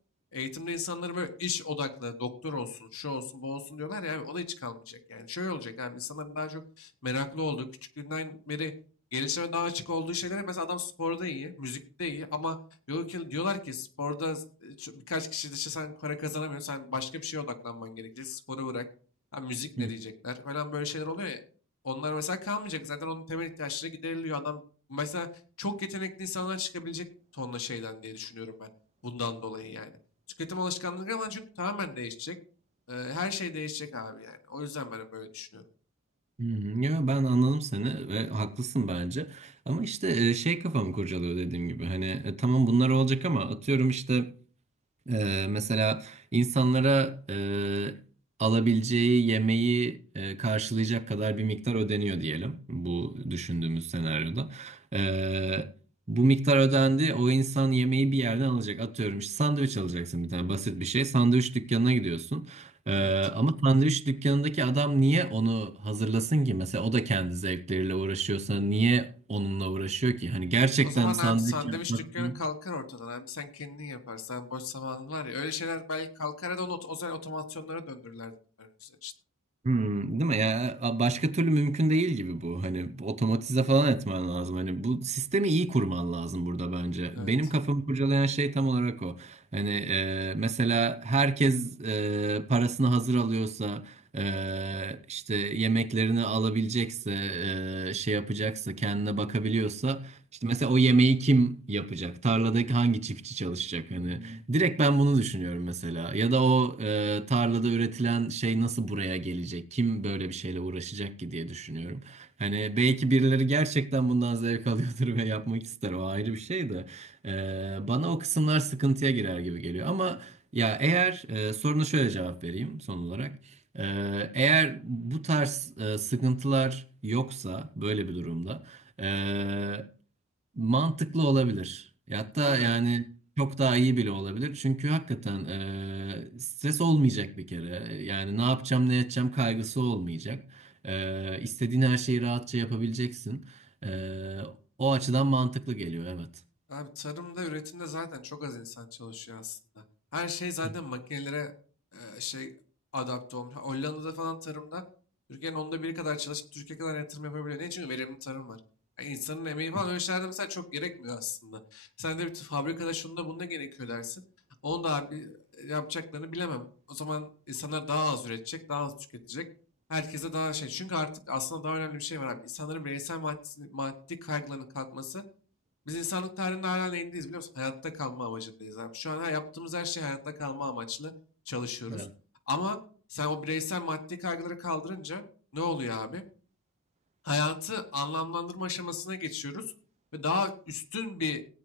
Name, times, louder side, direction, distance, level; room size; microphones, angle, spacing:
voice 1, 0.3-7.7 8.0-8.7 9.1-12.6 12.9-18.8 19.3-21.4 21.8-24.6 24.9-25.3 25.6-27.0 27.3-28.7 29.0-29.9 30.4-32.4 32.9-35.6 62.9-63.1 70.8-79.1 87.1-87.5 132.4-132.7 146.7-149.6 150.1-151.5 151.9-152.5 152.9-154.8 155.3-158.6 159.0-164.2 164.6-168.9 169.3-169.4 169.9-173.9 174.2-175.2 175.9-181.1 181.5-182.1 182.5-182.8 183.1-185.2 185.5-186.2 187.2-189.7 190.1-191.4, left 3 dB, 65° left, 1.3 m, -34 dB
voice 2, 36.4-44.3 45.1-48.0 48.4-55.7 56.1-72.4 79.6-123.4 123.7-129.9 130.6-133.1 133.4-144.5 144.8-146.3 181.9-182.1, right 3 dB, 30° right, 0.6 m, -27 dB
17.0 x 9.4 x 3.2 m
head